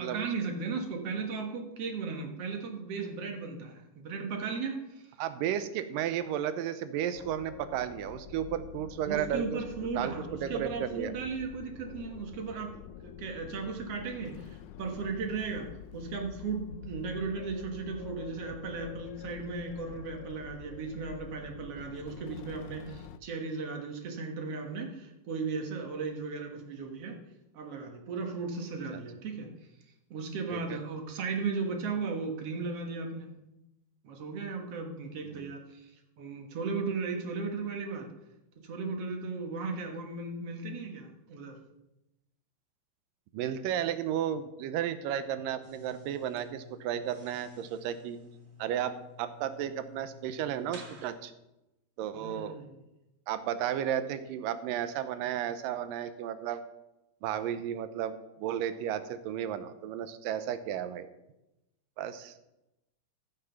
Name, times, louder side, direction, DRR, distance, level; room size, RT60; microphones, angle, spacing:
voice 1, 0.0-5.1 9.1-12.7 13.0-27.2 27.5-29.5 30.1-33.3 34.0-35.9 36.2-38.1 38.6-41.6 52.1-52.8, right 4 dB, 55° right, 3 dB, 2.1 m, -36 dB
voice 2, 5.2-11.1 30.5-30.8 35.2-35.5 43.3-48.2 48.6-51.3 52.0-52.6 53.3-56.6 57.2-61.1 62.0-62.4, right 10 dB, 80° right, 12 dB, 2.4 m, -33 dB
sound 1, 7.1-23.2, left 9 dB, 80° left, 1.8 m, -47 dB
sound 2, 45.6-51.1, left 3 dB, 35° right, 1.6 m, -52 dB
14.5 x 5.9 x 5.8 m, 0.92 s
omnidirectional pair, 3.9 m